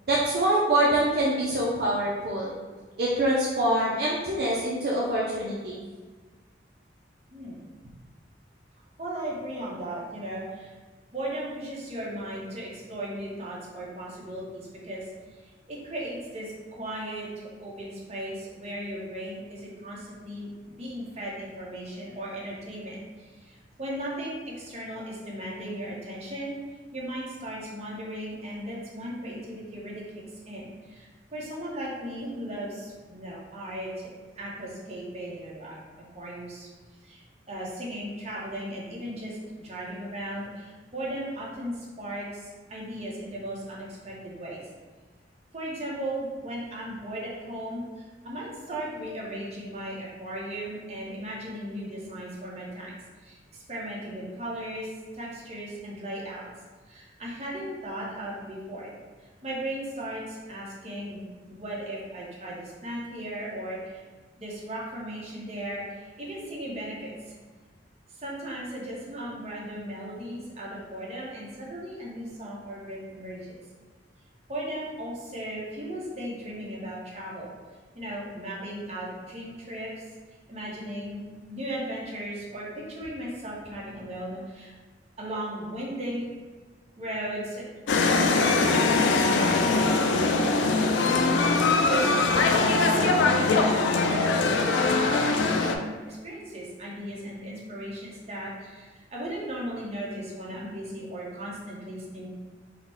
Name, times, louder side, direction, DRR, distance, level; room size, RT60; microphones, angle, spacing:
voice 1, 0.1-2.5 3.0-5.8, right 1 dB, 55° right, -5 dB, 0.5 m, -25 dB
voice 2, 7.3-7.6 9.0-10.7 11.1-20.5 20.8-26.6 26.9-34.1 34.4-35.8 36.1-36.7 37.0-39.4 39.6-44.6 45.5-52.9 53.2-56.5 56.9-58.9 59.2-64.0 64.4-67.4 68.1-73.5 74.5-77.5 77.9-79.9 80.5-84.7 85.2-86.3 87.0-87.6 88.5-89.0 89.3-91.2 91.6-102.3, right 1 dB, 35° right, -5 dB, 0.9 m, -37 dB
sound 1, 87.9-95.8, left 3 dB, 85° left, 0.3 m, -22 dB
3.9 x 2.1 x 4.3 m, 1.4 s
head